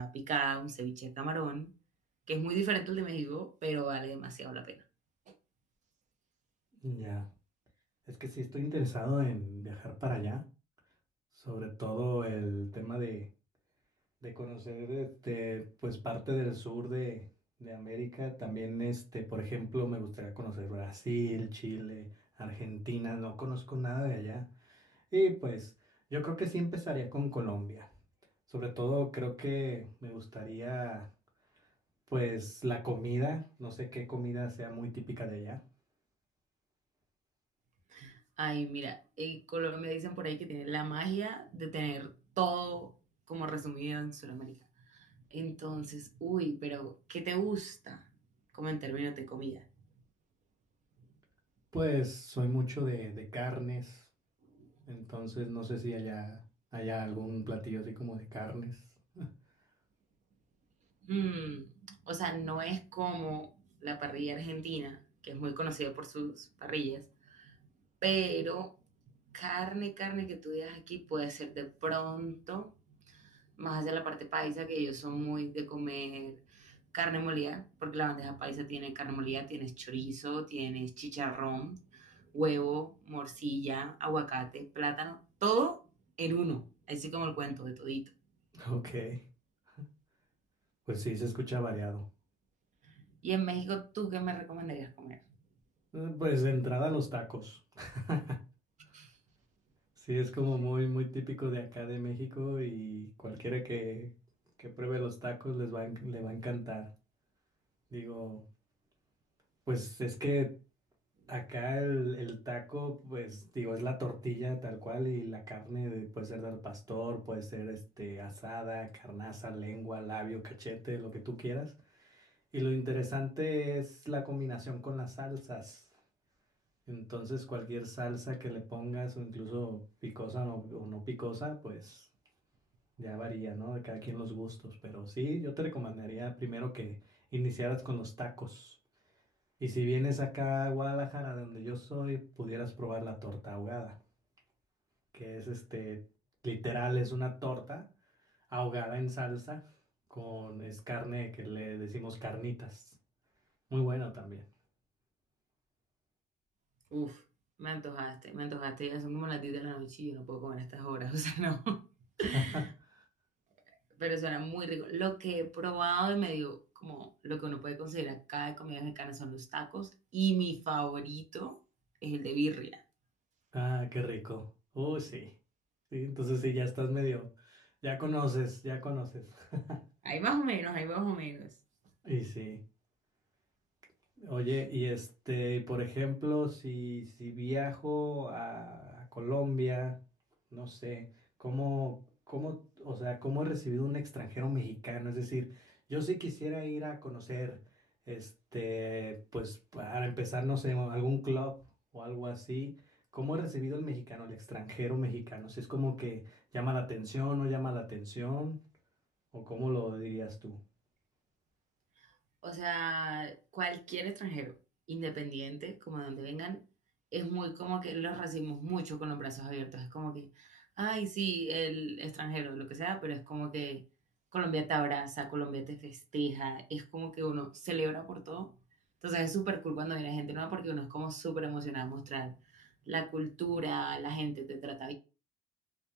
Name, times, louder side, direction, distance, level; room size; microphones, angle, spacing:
voice 1, 0.0-1.7 2.3-4.8 37.9-42.9 43.3-44.5 44.9-48.0 48.5-49.6 54.6-54.7 61.0-63.5 63.8-65.0 65.2-67.0 67.3-67.5 68.0-68.7 69.3-72.7 73.1-85.8 86.2-88.0 93.2-95.2 98.9-99.1 156.9-157.2 157.6-161.8 162.2-162.7 164.0-171.5 172.0-172.8 180.0-181.5 212.4-214.5 214.9-216.6 217.1-223.8 224.3-228.5 229.0-234.9, right 4 dB, 45° right, 0.6 m, -36 dB
voice 2, 6.8-7.2 8.1-10.4 11.4-13.2 14.2-17.2 17.6-22.1 22.4-25.7 26.1-27.9 28.5-31.1 32.1-35.6 51.7-54.0 54.9-56.4 56.7-58.8 59.1-59.3 88.5-89.2 89.7-89.8 90.9-92.0 95.9-98.4 100.1-104.1 104.6-106.9 107.9-108.4 109.7-110.5 111.3-121.7 122.0-122.3 122.5-125.8 126.9-132.1 133.0-136.9 137.3-138.7 139.6-143.9 145.1-146.0 146.4-147.8 148.5-149.6 150.1-152.8 153.7-154.4 162.2-162.6 173.5-174.5 174.7-175.3 175.9-179.8 182.0-182.6 184.2-189.9 190.5-191.0 191.4-192.0 192.3-197.6 198.1-201.6 201.9-202.7 203.1-208.6 209.3-210.6, equal, 20° right, 1.0 m, -36 dB
2.2 x 2.2 x 2.8 m
cardioid pair, 110°, 17 cm